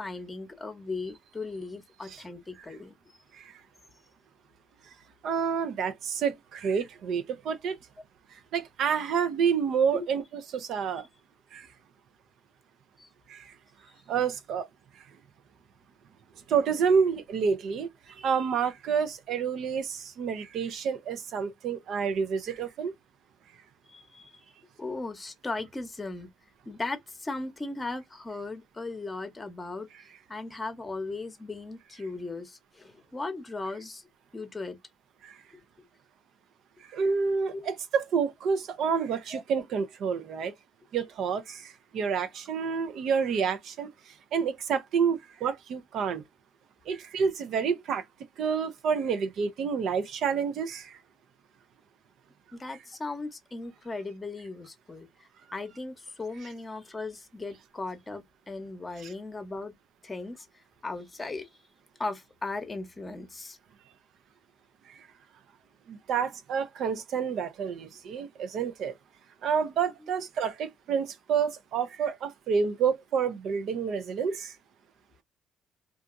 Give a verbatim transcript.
Finding a way to live authentically. Uh, that's a great way to put it. Like I have been more into soci- uh, sc- Stoicism lately. Uh, Marcus Aurelius' meditation is something I revisit often. Oh, Stoicism. That's something I've heard a lot about and have always been curious. What draws you to it? Mm, it's the focus on what you can control, right? Your thoughts, your action, your reaction, and accepting what you can't. It feels very practical for navigating life challenges. That sounds incredibly useful. I think so many of us get caught up in worrying about things outside of our influence. That's a constant battle, you see, isn't it? Uh, but the Stoic principles offer a framework for building resilience.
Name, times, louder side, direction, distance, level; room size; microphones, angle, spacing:
voice 1, 0.0-3.0 9.9-10.0 13.0-13.1 23.9-24.3 24.8-26.3 26.6-29.9 30.3-34.1 34.3-34.8 35.5-35.6 37.5-37.7 39.3-39.4 52.5-59.7 60.0-61.5 62.0-63.6, left 3 dB, 20° left, 0.8 m, -37 dB
voice 2, 5.2-7.8 8.3-10.2 10.5-11.1 11.5-11.7 13.3-13.5 14.1-14.7 15.0-15.1 16.5-22.9 35.2-35.4 36.8-40.5 40.9-46.2 46.9-48.0 48.4-51.0 59.0-59.1 64.9-65.1 65.9-68.9 69.4-74.6, right 6 dB, 65° right, 0.5 m, -29 dB
2.7 x 2.4 x 2.4 m
cardioid pair, 85°, 0 cm